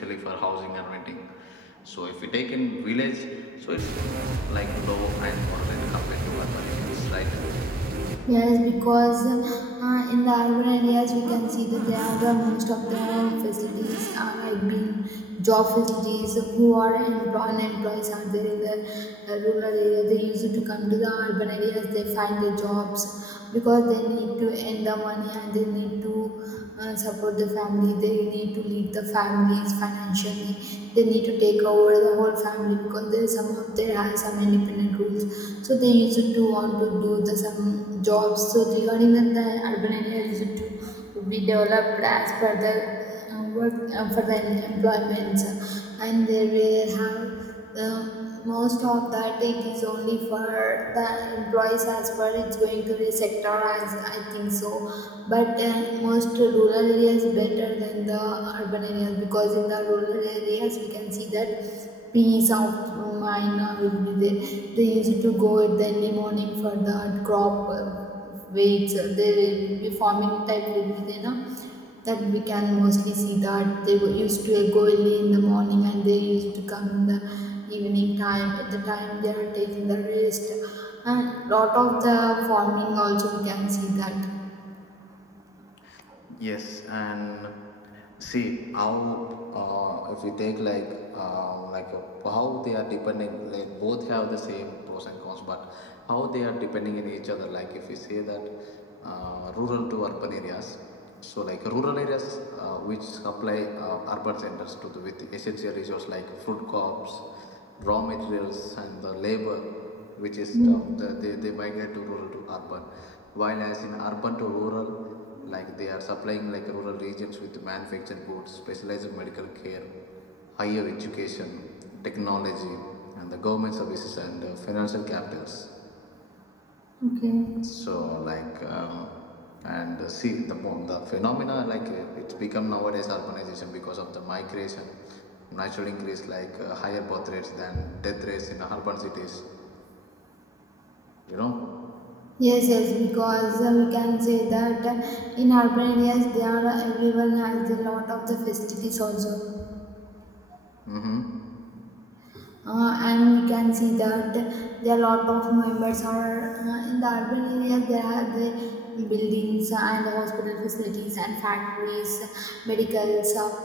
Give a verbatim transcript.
for housing and renting. So if we take in village, so it's like low and moderate compared to urban areas, right? Yes, because uh, in the urban areas we can see that there are the most of the facilities are like being job facilities. Who are employed employees are there in the uh, rural area. They used to come to the urban areas. They find their jobs because they need to earn the money and they need to uh, support the family. They need to lead the families financially. They need to take over the whole family because there some of there are some independent rules. So they used to want to do the some jobs. So regarding that, the urban area used to be developed as per the uh, work uh, for the employments, and they will have the most of that it is only for the employees as per it's going to the sector as I think so. But uh, most rural areas better than the urban areas because in the rural areas we can see that peace of mind uh, will be there. They used to go at the early morning for the crop uh, weights. uh, They will be farming type will be there, no? That we can mostly see that they were used to go early in the morning and they used to come in the evening time. At the time they are taking the rest, and lot of the farming also we can see that. Yes, and see how uh, if we take like uh, like uh, how they are depending, like both have the same pros and cons, but how they are depending in each other. Like if we say that uh, rural to urban areas, so like rural areas uh, which supply uh, urban centers to the, with essential resources like food crops, raw materials, and the labor, which is tough. The, they, they migrate to rural to urban. While as in urban to rural, like they are supplying like rural regions with manufactured goods, specialized medical care, higher education, technology, and the government services and uh, financial capitals. Okay. So like um, and uh, see the mo- the phenomena like uh, it's become nowadays urbanization because of the migration, natural increase like uh, higher birth rates than death rates in urban cities. You know. Yes, yes, because uh, we can say that uh, in urban areas there are everyone has a lot of the facilities also. Mm-hmm. Uh, and we can see that there are a lot of members are uh, in the urban areas. There are the buildings and hospital facilities and factories, medicals. Uh,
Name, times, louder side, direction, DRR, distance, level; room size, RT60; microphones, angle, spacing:
voice 1, 0.0-3.9 4.5-7.4 85.8-86.0 86.3-87.5 87.9-89.2 89.5-98.7 99.0-100.8 101.2-107.5 107.8-109.7 110.2-114.9 115.5-119.9 120.5-121.6 122.0-122.8 123.2-125.7 127.6-129.1 129.6-135.2 135.5-139.4 141.3-141.6 150.9-151.3, left 2 dB, 60° left, 7 dB, 0.9 m, -31 dB
sound 1, 3.8-8.2, right 2 dB, 50° right, 0.9 m, -29 dB
voice 2, 8.3-42.9 43.3-47.3 47.7-48.1 48.4-61.5 62.1-71.4 72.1-84.2 110.5-110.9 115.4-115.6 121.9-122.0 127.0-127.5 132.3-132.4 142.4-149.4 152.3-158.7 158.9-163.5, right 1 dB, 15° right, 3 dB, 1.1 m, -23 dB
sound 2, 10.6-14.6 15.0-15.1 15.4-15.5, right 3 dB, 80° right, 0.9 m, -35 dB
18.5 x 14.5 x 4.3 m, 2.7 s
head